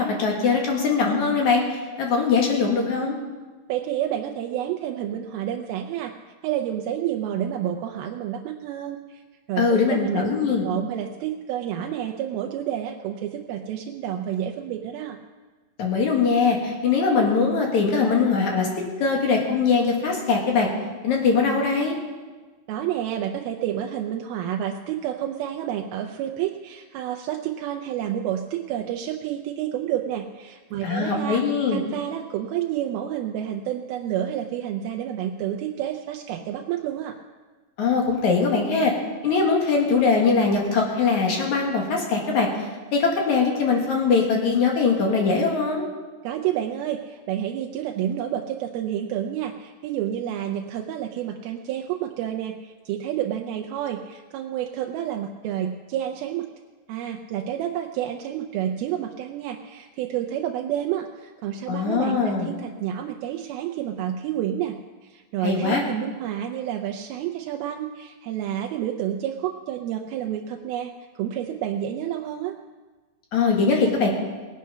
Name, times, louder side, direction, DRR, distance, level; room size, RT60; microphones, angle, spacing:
voice 1, 0.0-3.2 9.6-10.7 15.8-18.7 19.0-20.7 21.0-22.0 30.8-31.8 37.8-38.9 39.2-45.9 61.7-62.5 65.4-65.8 73.3-74.1, left 4 dB, 55° left, 0 dB, 2.7 m, -21 dB
voice 2, 3.7-6.1 6.4-9.2 9.5-10.4 10.6-15.2 22.7-31.4 31.7-37.2 46.2-56.5 56.9-64.8 65.1-72.6, right 10 dB, 80° right, 3 dB, 2.5 m, -29 dB
19.5 x 8.5 x 5.6 m, 1.3 s
omnidirectional pair, 4.3 m